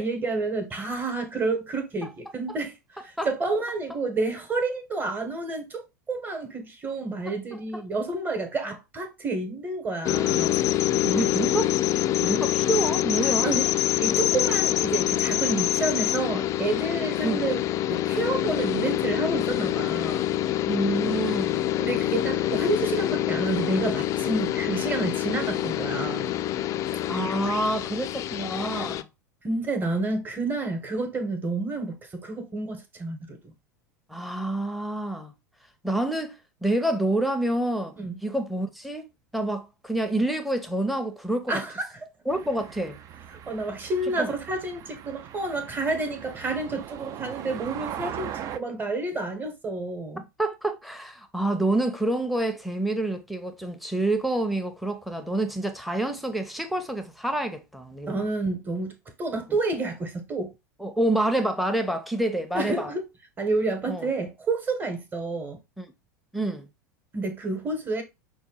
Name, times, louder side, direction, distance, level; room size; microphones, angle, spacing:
voice 1, 0.0-10.6 13.4-13.7 14.0-17.6 17.9-20.3 21.8-26.3 29.4-33.5 38.0-38.2 41.5-41.7 42.6-42.7 43.5-50.2 58.1-60.5 62.5-63.1 63.4-65.6 67.1-68.0, right 3 dB, 20° right, 1.2 m, -29 dB
voice 2, 7.5-7.8 11.0-11.7 12.2-13.5 17.2-17.5 20.7-21.8 27.1-29.1 34.1-35.3 35.8-37.9 38.2-39.1 39.3-41.6 42.3-43.0 44.2-44.3 50.4-58.2 60.8-62.9 63.9-64.1 65.8-65.9 66.3-66.7, right 1 dB, ahead, 0.8 m, -27 dB
sound 1, 10.1-29.0, left 13 dB, 35° left, 0.3 m, -26 dB
sound 2, 42.3-48.6, right 10 dB, 35° right, 0.4 m, -39 dB
5.9 x 2.3 x 3.9 m
figure-of-eight pair, 80°, 10 cm